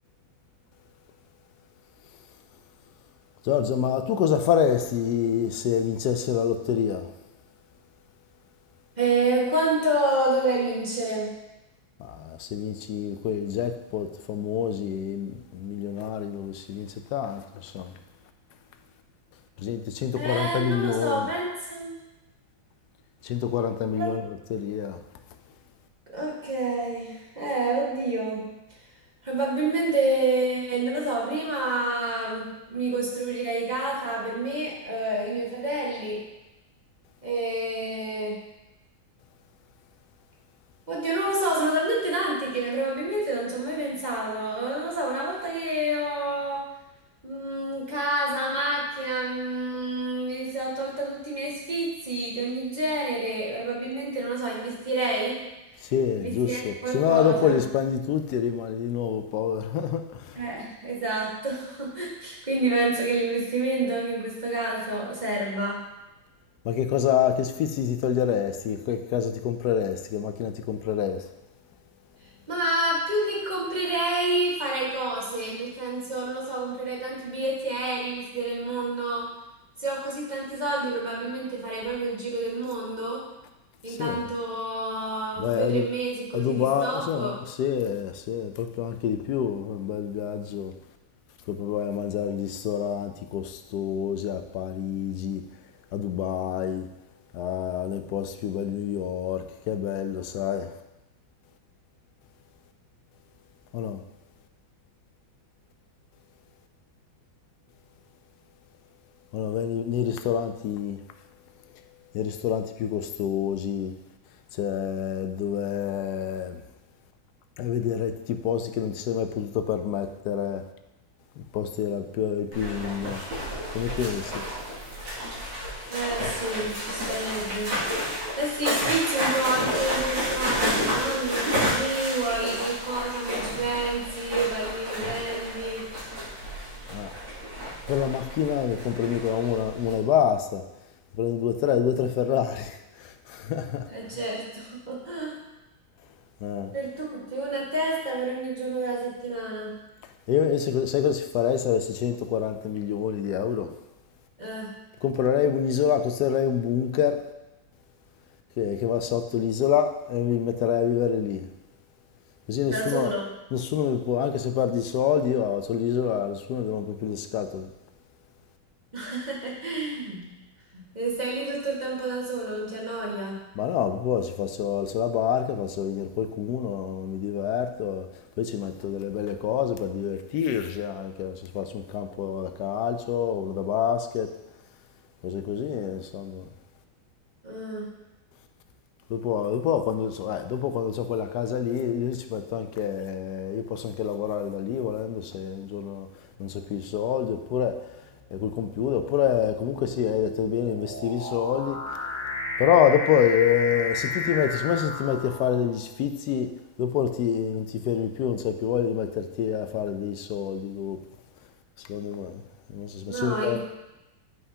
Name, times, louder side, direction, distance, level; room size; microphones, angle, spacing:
voice 1, 3.4-7.1 12.0-17.9 19.6-21.3 23.2-25.0 55.8-60.4 66.6-71.3 83.9-84.2 85.4-85.9 86.3-90.7 91.5-95.4 95.9-96.9 97.3-100.8 103.7-104.0 109.3-111.0 112.1-113.9 114.5-116.6 117.6-120.6 121.4-123.2 123.7-124.5 136.9-137.1 137.9-140.7 141.1-143.9 146.4-146.7 150.3-153.7 155.0-157.2 158.6-161.5 162.5-163.1 163.5-167.7 173.6-184.3 185.2-186.5 189.1-196.1 196.4-197.9 198.3-202.2 202.6-206.5 206.8-211.0 211.8-212.4 212.7-213.6, left 9 dB, 70° left, 1.0 m, -27 dB
voice 2, 9.0-11.3 20.1-22.0 23.9-24.2 26.1-28.5 29.2-36.2 37.2-38.4 40.9-46.7 47.2-55.4 56.2-57.6 60.3-65.9 72.5-79.3 79.8-83.3 83.8-87.4 125.9-127.7 128.0-135.9 143.9-145.4 146.7-149.8 154.4-154.7 162.7-163.3 168.9-170.3 170.7-173.4 187.4-187.9 213.0-213.6, right 2 dB, 25° right, 1.5 m, -28 dB
sound 1, 122.5-139.9, equal, 85° right, 3.1 m, -31 dB
sound 2, 196.3-196.7 197.6-205.8, left 4 dB, 45° left, 0.6 m, -34 dB
9.4 x 5.6 x 2.8 m
omnidirectional pair, 2.1 m